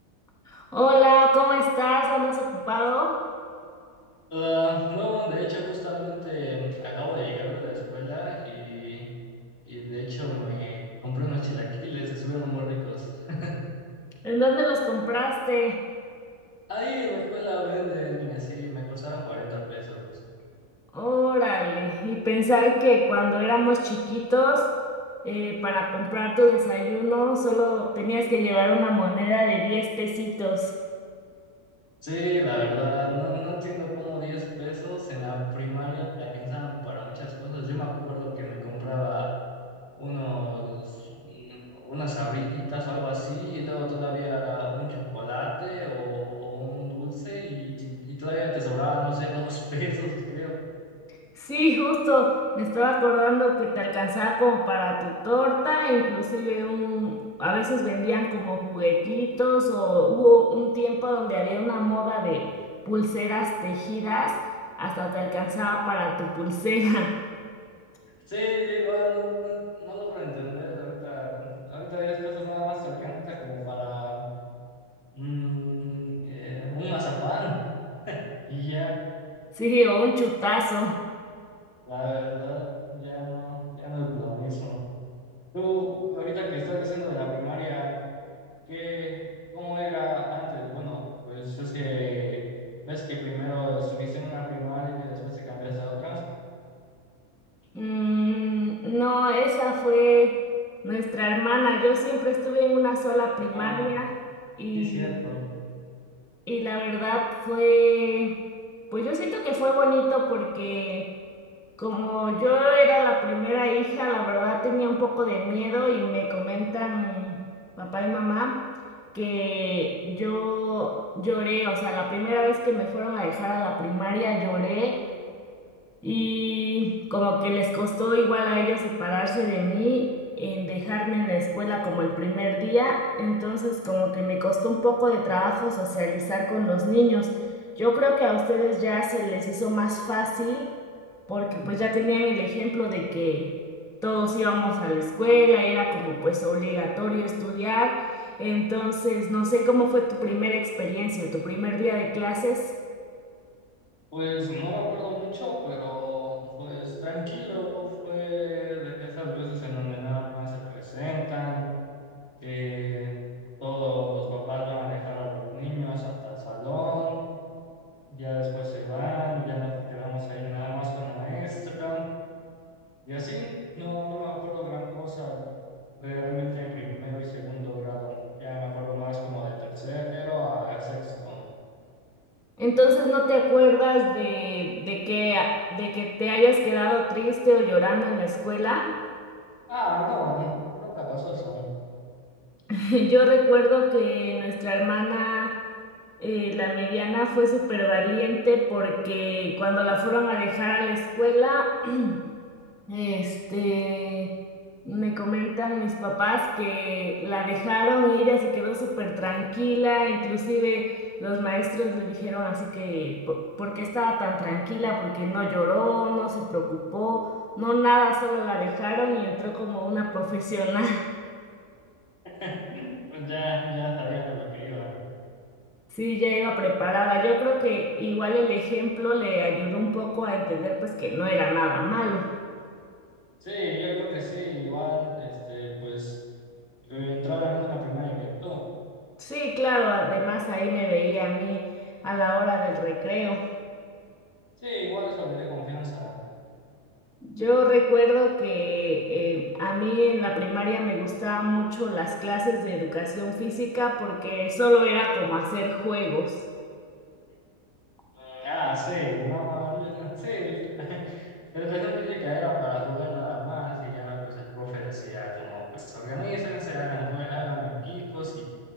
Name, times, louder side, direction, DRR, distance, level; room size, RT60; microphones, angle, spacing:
voice 1, 0.5-3.2 14.2-15.8 20.9-24.7 25.2-30.7 51.4-62.5 62.9-64.3 64.8-67.1 79.6-81.0 97.7-100.4 100.8-104.1 104.6-105.2 106.5-108.3 108.9-111.1 111.8-117.4 117.8-118.6 119.1-125.0 126.0-130.1 130.4-137.3 137.8-140.7 141.3-143.5 144.0-152.7 182.6-188.9 192.7-195.5 196.2-202.2 202.9-204.3 204.8-210.9 211.2-217.3 217.6-221.0 226.0-232.3 239.2-241.6 242.0-243.4 247.2-256.3, left 1 dB, 5° left, -1 dB, 0.6 m, -24 dB
voice 2, 4.3-9.1 9.7-13.5 16.7-20.0 32.0-39.3 40.0-50.6 68.3-74.3 75.1-77.6 78.0-78.2 78.5-78.9 81.9-84.9 85.5-88.0 88.7-89.2 89.5-92.4 92.8-96.2 103.5-103.9 104.7-105.5 154.1-161.7 162.4-163.2 163.6-167.2 168.1-172.0 173.1-175.5 176.0-181.5 189.7-191.7 222.2-225.0 233.4-236.2 236.9-238.6 244.6-246.2 258.1-268.4, left 1 dB, 50° left, -6 dB, 2.6 m, -31 dB
12.0 x 11.0 x 2.6 m, 2.3 s
omnidirectional pair, 1.5 m